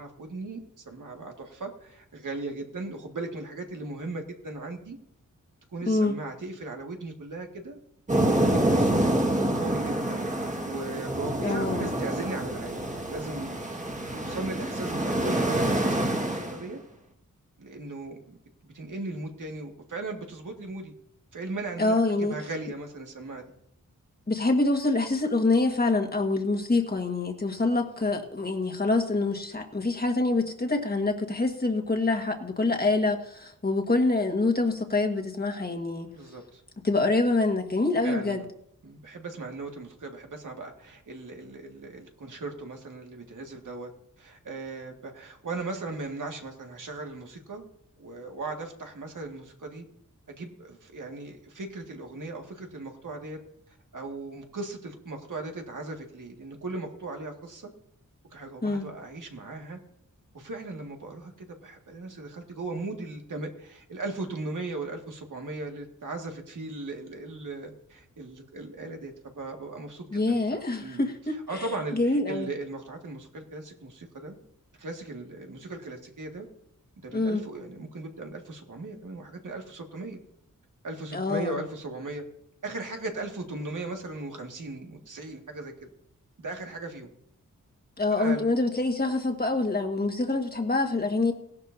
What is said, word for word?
في ودني سماعه بقى تحفه غاليه جدا، وخد بالك من الحاجات اللي مهمه جدا عندي، تكون إمم. السماعه تقفل على ودني كلها كده و- وواقية بحيث تعزلني عن العالم، لازم توصلني الاحساس بالعربيه لانه بت- بتنقلني لمود تاني وفعلا بتظبط لي مودي، فايه المانع ان آه، انا يعني اجيبها غاليه مثلا السماعه دي. بتحبي توصل لإحساس الأغنية فعلًا أو الموسيقى، يعني توصل لك يعني خلاص إنه مش ما فيش حاجة تانية بتشتتك عن إنك تحس بكل ح بكل آلة وبكل نوتة موسيقية بتسمعها، يعني بالظبط. تبقى قريبة منك، جميل أوي فعلا بجد. بحب اسمع النوت الموسيقيه، بحب اسمع بقى ال ال ال الكونشيرتو مثلا اللي بيتعزف دوت آه ب... وانا مثلا ما يمنعش مثلا هشغل الموسيقى و- واقعد افتح مثلا الموسيقى دي، اجيب ف- يعني فكره الاغنيه او فكره المقطوعه ديت او قصه المقطوعه ديت اتعزفت ليه، لان كل مقطوعه ليها قصه وكل حاجه، وبقعد إمم. بقى اعيش معاها. وفعلا لما بقراها كده بحب الاقي نفسي دخلت جوه مود التم... ال ألف وثمانمائة وال ألف وسبعمائة اللي اتعزفت فيه ال... ال... ال... ال... الآلة ديت، فببقى مبسوط جدا ياه! بصراحة. مم. اه طبعا ال... جميل ال- أوي. المقطوعات الموسيقية الكلاسيك موسيقى ده، كلاسيك ال- الموسيقى الكلاسيكية ده، ده من إمم. ألف يعني ممكن بيبدأ من ألف وسبعمائة كمان، وحاجات من ألف وستمائة ألف وستمائة آه. و1700. آخر حاجة ألف وثمانمائة مثلا وخمسين و90 حاجة زي كده، ده آخر حاجة فيهم. آه، آه، وأنت وأنت بتلاقي شغفك بقى وال والموسيقى اللي أنت بتحبها في الأغاني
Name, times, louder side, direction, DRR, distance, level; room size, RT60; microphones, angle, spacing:
voice 1, 0.0-5.0 5.7-7.8 8.4-9.0 9.5-10.3 10.6-13.6 14.1-16.8 17.6-18.4 18.6-20.9 21.3-23.4 36.2-36.6 38.0-38.5 38.8-43.9 44.2-47.7 48.0-49.8 50.3-53.4 53.9-57.7 58.3-59.8 60.3-70.4 70.8-71.0 71.5-74.4 74.8-76.5 77.0-80.2 80.8-82.2 82.6-85.9 86.4-87.1 88.2-88.5, right 2 dB, 70° right, 2 dB, 2.0 m, -38 dB
voice 2, 5.9-6.2 11.4-11.8 21.8-22.3 24.3-36.1 36.8-38.4 58.6-58.9 70.1-72.5 77.1-77.4 81.1-81.6 88.0-91.3, left 2 dB, 30° left, 2 dB, 1.6 m, -26 dB
sound 1, 8.1-16.6, right 1 dB, 25° right, 1.6 m, -27 dB
18.0 x 11.5 x 2.7 m, 0.73 s
wide cardioid pair, 115°, 32 cm